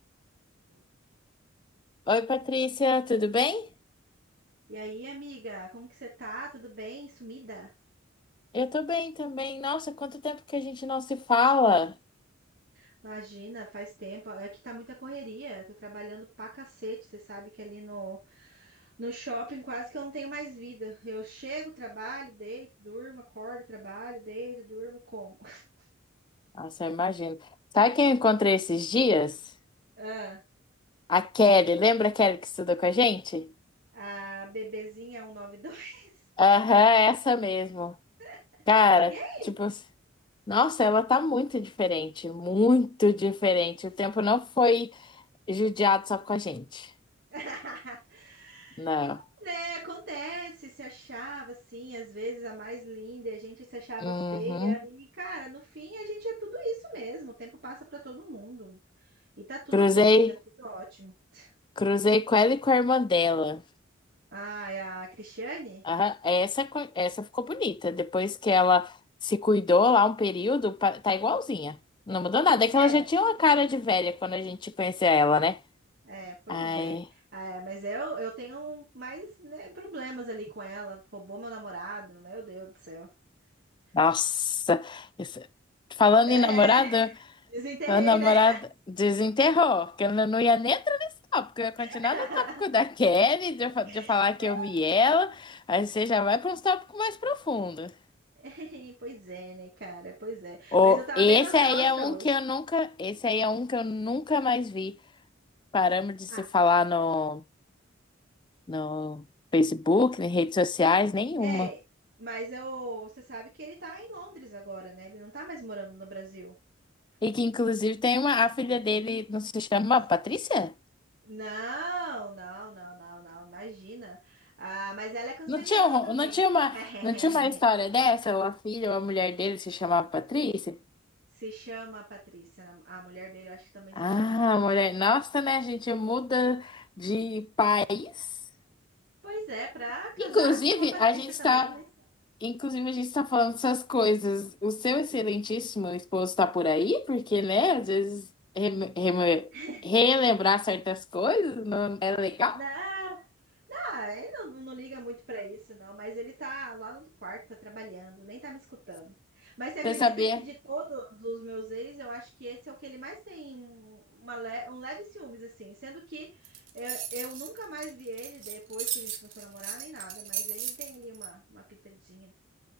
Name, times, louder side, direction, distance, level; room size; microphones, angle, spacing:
voice 1, 2.1-3.7 8.5-11.9 26.6-27.4 27.7-29.4 31.1-33.5 36.4-38.0 38.7-39.2 39.6-39.7 40.5-45.0 45.5-46.9 48.8-49.2 54.0-54.8 59.7-60.3 61.8-63.6 65.9-68.9 69.2-71.8 72.1-75.6 76.5-77.1 83.9-85.5 86.0-87.1 87.9-88.6 89.0-97.9 100.7-105.0 105.7-107.4 108.7-109.2 109.5-111.7 117.2-120.7 125.5-126.8 127.0-130.8 134.0-138.3 140.2-141.7 142.4-148.3 148.6-149.5 149.8-152.6 159.8-160.4, left 4 dB, 25° left, 0.4 m, -25 dB
voice 2, 4.7-7.7 12.7-25.6 30.0-30.4 33.9-36.1 38.2-38.4 39.1-39.6 47.3-48.9 49.4-58.8 59.4-60.2 60.6-61.5 64.3-65.8 72.7-73.0 76.0-83.1 86.3-87.1 87.5-88.6 91.8-92.6 93.8-94.8 98.4-102.3 106.3-106.5 111.4-111.8 112.2-116.6 121.2-126.4 126.7-127.6 131.4-134.3 134.6-134.7 139.2-141.8 149.5-149.8 152.5-153.2 153.7-172.4, right 2 dB, 55° right, 2.5 m, -39 dB
sound 1, 166.5-171.3, right 10 dB, 80° right, 1.6 m, -36 dB
9.1 x 7.0 x 2.9 m
head